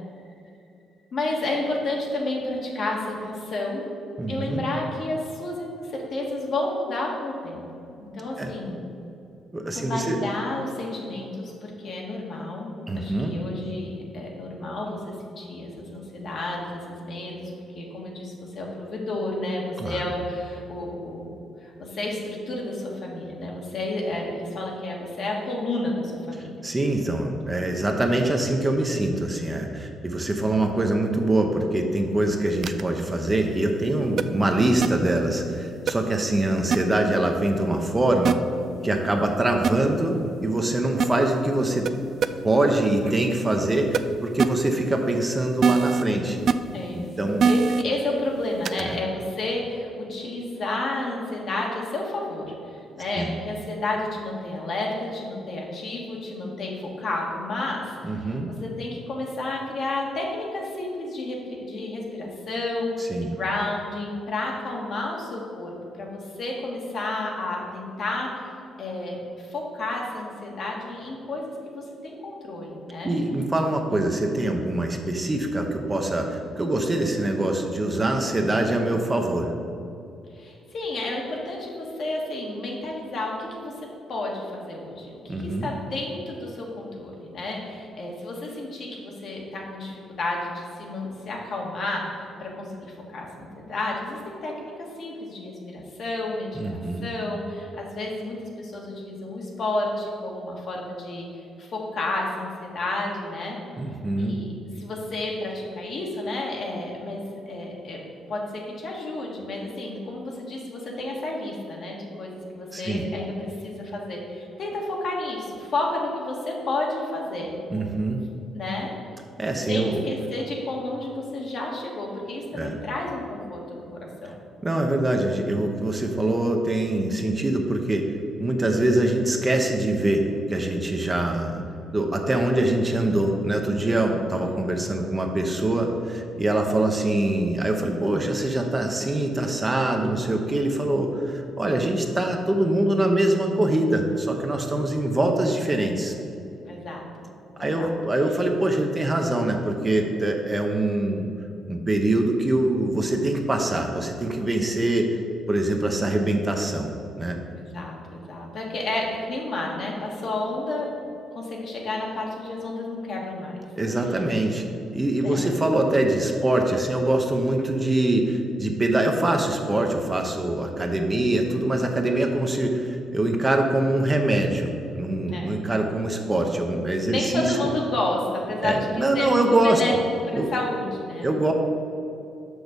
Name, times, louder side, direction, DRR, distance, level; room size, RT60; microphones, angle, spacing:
voice 1, 1.1-3.8 4.3-8.9 9.7-21.3 21.6-26.5 46.7-58.3 58.6-68.5 68.8-73.1 80.3-103.6 104.2-108.0 108.3-117.5 118.5-118.9 119.7-124.3 134.4-134.6 146.6-147.0 147.6-147.9 157.5-160.9 161.3-163.5 165.2-165.5 175.3-175.6 177.1-179.9 180.2-181.3, left 2 dB, 60° left, -1 dB, 1.7 m, -31 dB
voice 2, 4.2-4.7 8.4-8.5 9.5-10.2 12.9-13.3 19.8-20.0 26.6-38.4 38.8-41.9 42.4-46.4 46.9-47.4 48.8-49.0 53.1-53.3 58.0-58.5 63.0-63.4 73.0-79.5 85.3-85.7 96.5-97.1 103.8-104.4 112.7-113.0 117.7-118.2 119.4-120.0 122.5-122.8 124.6-128.1 128.4-131.6 131.9-146.1 147.6-151.3 151.7-155.2 155.5-156.9 157.2-157.4 163.8-164.6 164.9-177.6 178.6-179.8 180.3-180.5 181.2-181.5, right 1 dB, 20° right, 3 dB, 0.8 m, -24 dB
sound 1, 32.6-32.8 34.2-34.3 34.8-34.9 35.9-36.0 36.7-36.8 38.2-38.3 39.6-39.7 41.0-41.1 41.8-41.9 42.2-42.3 43.9-44.0 44.4-44.5 45.6-46.0 46.5-46.6 47.4-47.8 48.6-48.8, right 5 dB, 60° right, 0.3 m, -20 dB
6.3 x 5.9 x 5.2 m, 2.6 s
cardioid pair, 90°, 0 cm